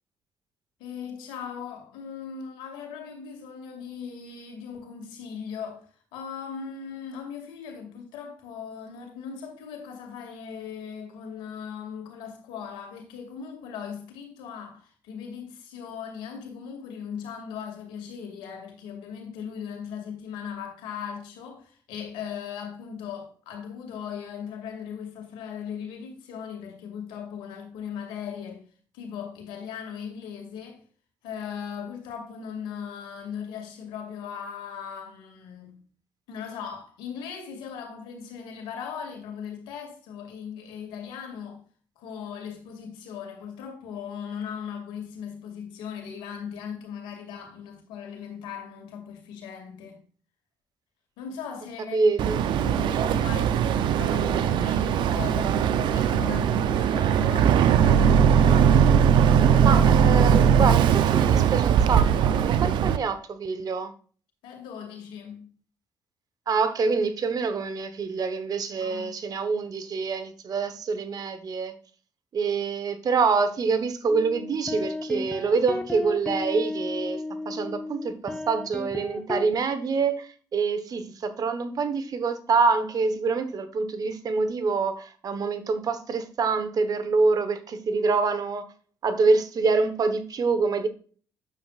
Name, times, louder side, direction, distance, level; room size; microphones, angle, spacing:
voice 1, 0.8-28.6 28.9-30.8 31.2-35.9 36.3-41.6 42.0-50.0 51.2-52.0 52.6-58.1 64.4-65.5 68.8-69.2 88.0-88.1, left 7 dB, 90° left, 2.4 m, -38 dB
voice 2, 51.9-52.4 59.3-63.9 66.5-71.7 72.3-88.6 89.0-90.9, right 4 dB, 50° right, 1.2 m, -26 dB
Boat Water vehicle, 52.2-63.0, right 8 dB, 75° right, 0.6 m, -20 dB
sound 1, 74.1-79.5, left 2 dB, 10° left, 1.1 m, -33 dB
8.9 x 7.2 x 2.5 m
supercardioid pair, 75°, 8 cm